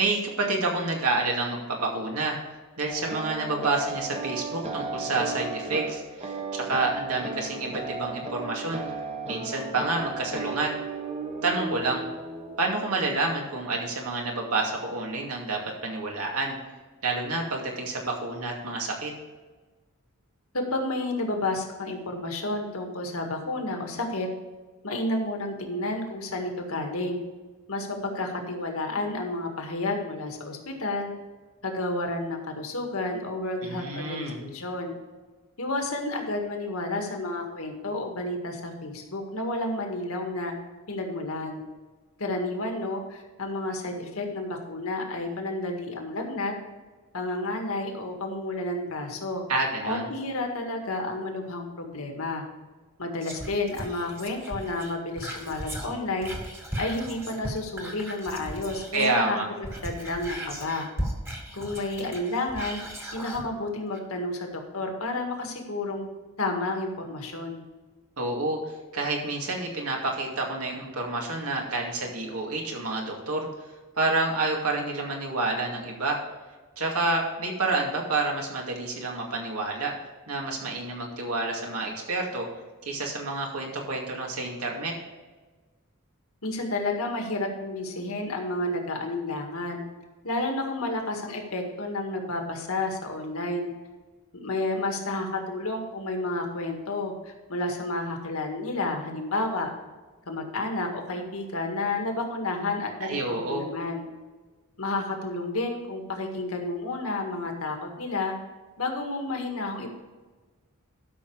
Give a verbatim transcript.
May kapatid akong nag-aalalang magpabakuna dahil sa mga nababasa niya sa Facebook tungkol sa side effects. Tsaka ang dami kasing iba't ibang impormasyon. Minsan pa nga magkasalungat. Tanong ko lang, paano ko malalaman kung alin sa mga nababasa ko online ang dapat paniwalaan? Lalo na pagdating sa bakuna at mga sakit. Kapag may nababasa kang impormasyon tungkol sa bakuna o sakit, mainam munang tingnan kung saan ito galing. Mas mapagkakatiwalaan ang mga pahayag mula sa ospital, kagawaran ng kalusugan o World Health Hmm, Organization. Iwasan agad maniwala sa mga kwento o balita sa Facebook na walang manilaw na pinagmulan. Karaniwan, no, ang mga side effect ng bakuna ay panandali ang lagnat, pangangalay o pamumula ng braso. ah, At ganon. bihira talaga ang malubhang problema. Madalas din ang mga kwento na mabilis kumalat online ay hindi pa nasusuri ng maayos kaya Kaya nga. nakakapagdagdag lang ng kaba. Kung may alinlangan, pinakamabuting magtanong sa doktor para makasigurong tama ang impormasyon. Oo, kahit minsan ipinapakita ko na yung impormasyon na galing sa D O H o mga doktor, parang ayaw pa rin nila maniwala ng iba. Tsaka may paraan ba para mas madali silang mapaniwala na mas mainam magtiwala sa mga eksperto kaysa sa mga kwento-kwento lang sa internet? Minsan talaga mahirap kumbinsihin ang mga nag-aalinlangan, lalo na kung malakas ang epekto ng nagbabasa sa online. May mas nakakatulong kung may mga kwento mula sa mga kakilala nila, halimbawa, kamag-anak o kaibigan na nabakunahan at Ay, oo. naririnig naman. Makakatulong din kung pakikinggan mo muna ang mga takot nila bago mo mahinahong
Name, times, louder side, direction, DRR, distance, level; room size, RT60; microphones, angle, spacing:
voice 1, 0.0-2.4 2.8-8.8 9.3-10.7 11.4-12.0 12.6-16.6 17.0-19.1 33.6-34.4 49.5-50.1 58.9-59.4 68.2-68.6 68.9-73.5 74.0-76.2 76.8-79.9 80.3-82.5 82.8-84.9 103.0-103.6, right 2 dB, 85° right, 0 dB, 2.4 m, -28 dB
Floyd Filtertron harmonic, 2.9-12.6, right 3 dB, 30° right, 1.2 m, -35 dB
voice 2, 20.5-24.3 24.8-27.2 27.7-31.1 31.6-35.0 35.6-40.5 40.9-41.6 42.2-46.5 47.1-49.4 49.8-52.4 53.0-56.3 56.8-59.4 59.8-60.9 61.5-62.8 63.1-66.1 66.4-67.6 86.4-89.8 90.2-93.7 94.3-99.7 100.3-104.1 104.8-108.3 108.8-109.9, left 2 dB, 70° left, 2 dB, 1.9 m, -31 dB
Whispering, 53.2-59.2 59.5-63.5 63.9-64.0, right 1 dB, 10° right, 1.5 m, -37 dB
12.5 x 6.0 x 4.8 m, 1.3 s
head